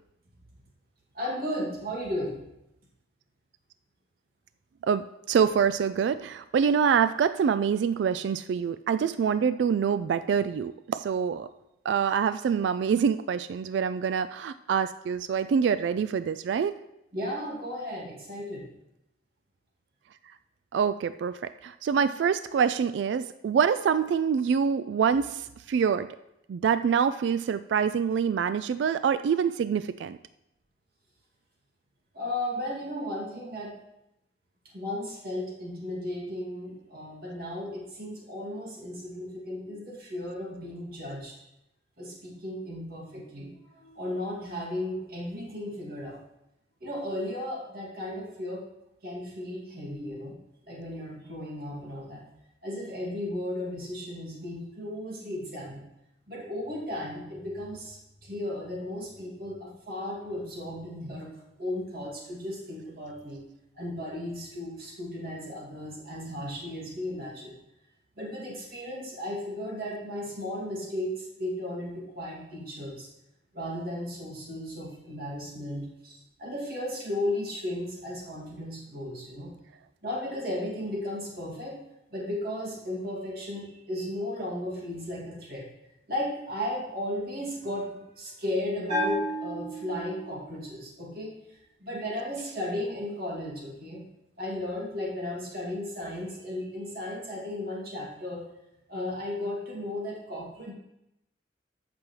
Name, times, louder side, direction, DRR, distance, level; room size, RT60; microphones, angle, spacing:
voice 1, 1.1-2.4 17.1-18.7 32.1-33.7 34.7-41.3 42.0-46.2 46.8-48.6 49.0-50.4 50.7-52.2 52.6-55.9 56.3-61.3 61.6-63.5 63.7-67.6 68.2-73.1 73.5-79.5 80.0-81.8 82.1-85.7 86.1-91.4 91.8-94.0 94.4-98.5 98.9-100.7, left 1 dB, 55° right, -4 dB, 2.5 m, -35 dB
voice 2, 4.8-11.5 11.9-16.7 20.7-21.3 21.6-26.1 26.5-30.2, right 7 dB, 80° right, 12 dB, 0.3 m, -25 dB
Bell, 88.9-90.5, right 1 dB, 35° right, 4.0 m, -32 dB
14.0 x 6.1 x 3.2 m, 0.86 s
head